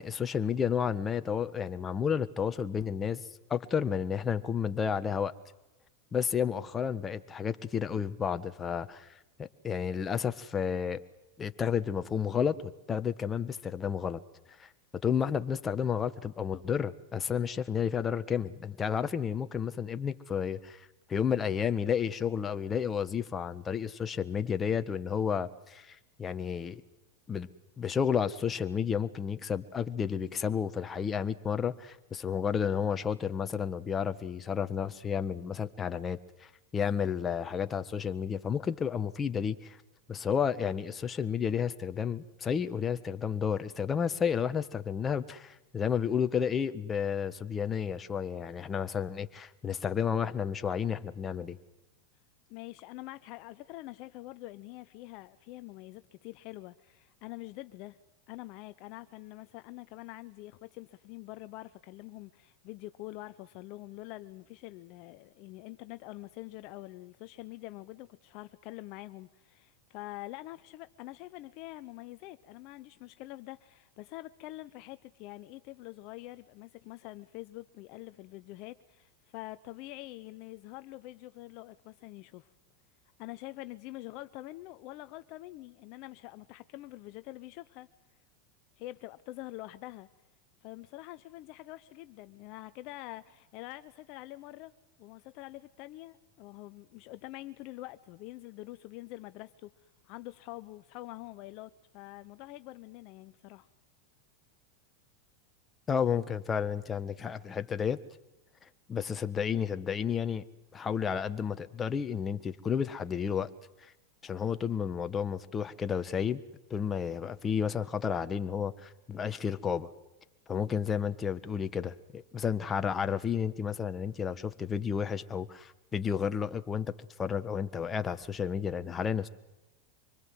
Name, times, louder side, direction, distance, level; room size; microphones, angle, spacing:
voice 1, 0.0-3.2 3.5-5.3 6.1-9.1 9.4-11.0 11.4-14.2 14.6-14.7 15.0-26.8 27.3-27.5 27.8-39.8 40.1-51.6 105.9-108.0 108.9-110.4 110.7-113.5 114.2-116.4 116.7-119.9 120.5-126.9 127.2-129.3, left 7 dB, 25° left, 1.4 m, -31 dB
voice 2, 52.5-58.0 58.3-82.5 83.2-87.9 88.8-90.1 90.6-94.7 95.0-99.7 100.0-103.7, left 18 dB, 55° left, 0.8 m, -45 dB
25.0 x 24.0 x 7.8 m
hypercardioid pair, 100°, 0 cm